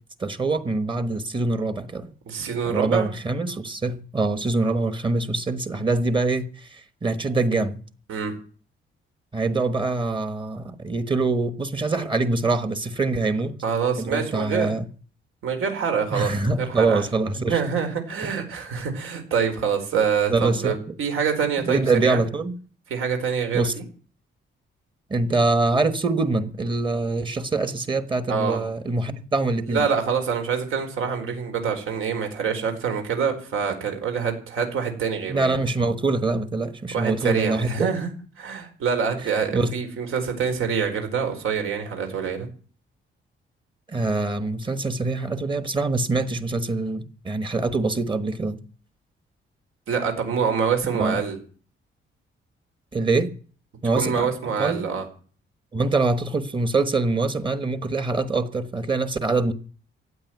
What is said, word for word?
تتشوق من بعد السيزون الرابع كده. السيزون الرابع الرابع؟ والخامس والسادس، اه السيزون الرابع والخامس والسادس، الأحداث دي بقى إيه اللي هتشدك جامد. امم. هيبدأوا بقى يقتلوا. بص مش عايز أحرق عليك بصراحة، بس فرينج هيموت. خلاص اللي هو ماشي، من غير بتاع. من غير حرق، خلاص من غير خلاص حرق. خلاص قشطة. طيب خلاص، آه خلاص طب في حاجة تانية طيب نبدأ بيه على سريعة؟ طول. في حاجة تانية غير بص، دي؟ أنت عارف سول جودمان ال- الشخصية الأساسية بتاعت ال- اه. المحامي بتاعهم لا لا الاتنين. خلاص، انا مش عايز اتكلم صراحة عن بريكنج باد عشان ايه ما يتحرقش اكتر من كده، فقولي هات هات واحد تاني غيره لا لا يعني. مش هموتهولك، لا ما تقلقش مش واحد هموتهولك، ده سريع. واحد تاني. لا لا هات لي بص، في في مسلسل تاني سريع غير ده، قصير يعني حلقاته قليلة. آه مسلسل سريع حلقاته ليا بصراحة ما سمعتش مسلسل يعني حلقاته بسيطة قبل كده. لا طب مو مواسم ما اقل. ليه؟ تكون مواسم مواسم اقل، أقل. اه. وأنت لو هتدخل في مسلسل مواسم أقل ممكن تلاقي حلقات أكتر، فهتلاقي نفس العدد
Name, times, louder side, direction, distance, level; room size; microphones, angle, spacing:
voice 1, 0.2-2.1 2.7-7.8 9.3-13.5 14.0-14.9 16.1-17.6 20.3-20.7 21.6-22.6 23.5-23.7 25.1-29.9 35.3-37.9 39.5-39.7 43.9-48.6 51.0-51.2 52.9-53.3 53.8-54.3 54.6-54.8 55.7-59.5, right 3 dB, 25° right, 1.3 m, -24 dB
voice 2, 2.3-3.1 8.1-8.3 13.6-14.7 15.4-17.0 17.5-22.2 22.9-23.8 28.3-28.6 29.7-35.6 36.9-38.1 38.4-42.5 49.9-51.4 53.9-55.0, right 6 dB, 80° right, 4.5 m, -25 dB
15.5 x 8.9 x 9.3 m
wide cardioid pair, 165°, 21 cm